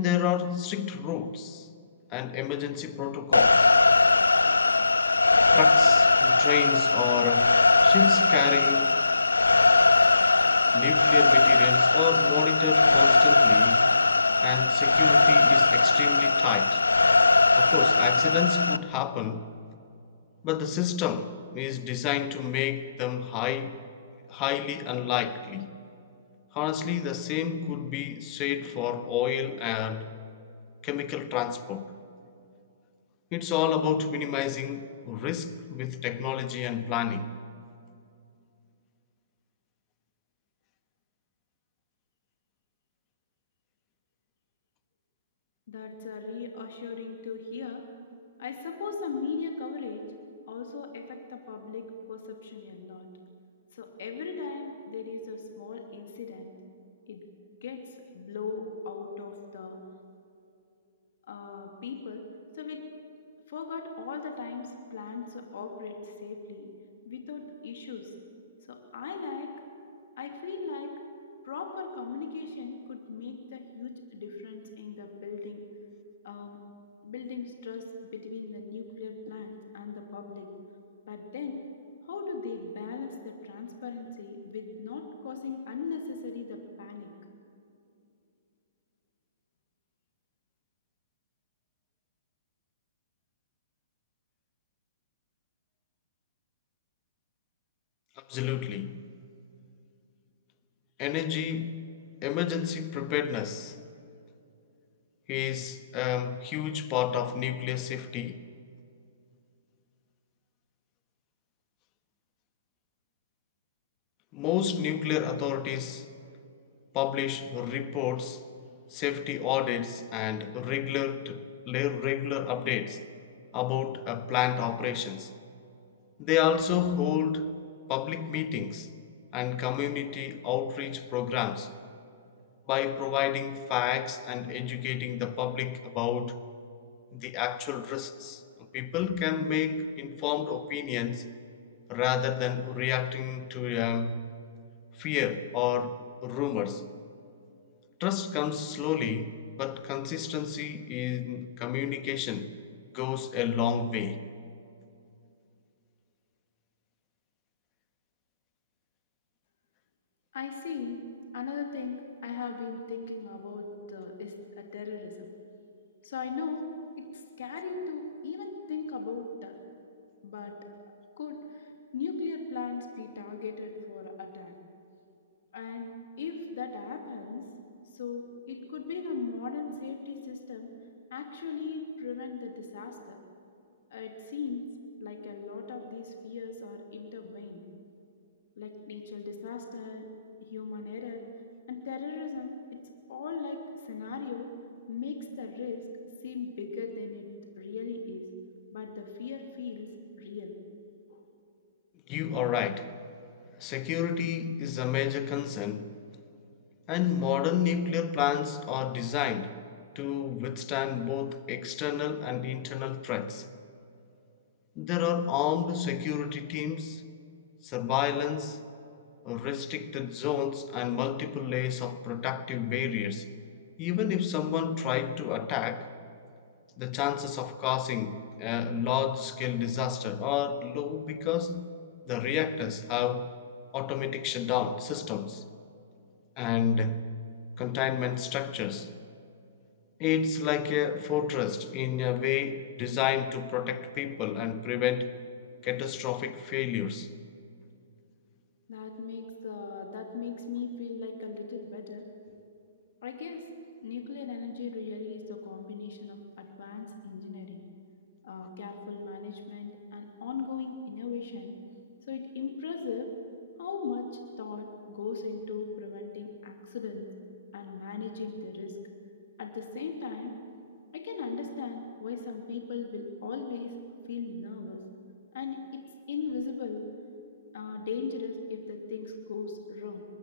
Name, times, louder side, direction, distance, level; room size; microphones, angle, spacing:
voice 1, 0.0-1.7 2.1-3.7 5.5-9.0 10.7-13.9 14.4-16.8 17.6-19.5 20.4-23.8 24.3-25.7 26.5-30.1 30.8-31.9 33.3-37.3 98.3-99.0 101.0-101.9 102.2-103.8 105.3-108.4 114.3-116.1 116.9-118.4 118.9-123.0 123.5-125.3 126.2-127.5 127.9-128.9 129.3-131.7 132.7-136.4 137.1-138.4 138.7-141.2 141.9-144.2 145.0-146.9 148.0-152.5 152.9-154.2 202.1-202.9 203.6-205.9 206.9-209.6 209.9-213.5 214.7-217.0 217.6-218.6 219.2-223.3 223.8-225.9 226.8-231.6 232.1-233.3 233.7-235.4 236.4-237.1 237.6-238.9 240.0-245.1 245.6-247.1, left 10 dB, 35° left, 1.4 m, -30 dB
sound 1, 3.3-18.8, left 3 dB, 90° left, 0.6 m, -20 dB
voice 2, 45.7-47.9 48.4-50.0 50.5-53.1 53.7-56.5 57.1-57.2 57.6-59.8 61.3-62.3 62.5-62.8 63.5-66.7 67.0-68.1 68.7-69.5 70.2-71.0 71.4-75.6 76.2-76.6 77.0-80.5 81.0-81.6 82.0-87.1 160.3-161.0 161.3-165.3 166.0-166.7 167.0-169.6 170.2-170.5 171.2-174.5 175.5-175.9 176.2-177.5 177.9-180.7 181.1-183.2 183.9-184.6 185.0-187.6 188.6-190.1 190.4-191.3 191.7-192.8 193.1-194.5 194.9-195.9 196.2-197.3 197.6-198.2 198.7-199.9 200.2-200.5 201.1-201.2 248.7-252.4 253.0-253.5 253.8-257.6 258.2-261.5 262.1-263.1 263.6-267.1 267.5-268.8 269.4-270.4 270.9-273.8 274.1-274.8 275.3-276.9 277.5-280.0, left 5 dB, 60° left, 2.8 m, -38 dB
24.5 x 20.5 x 7.5 m
hypercardioid pair, 125°, 0 cm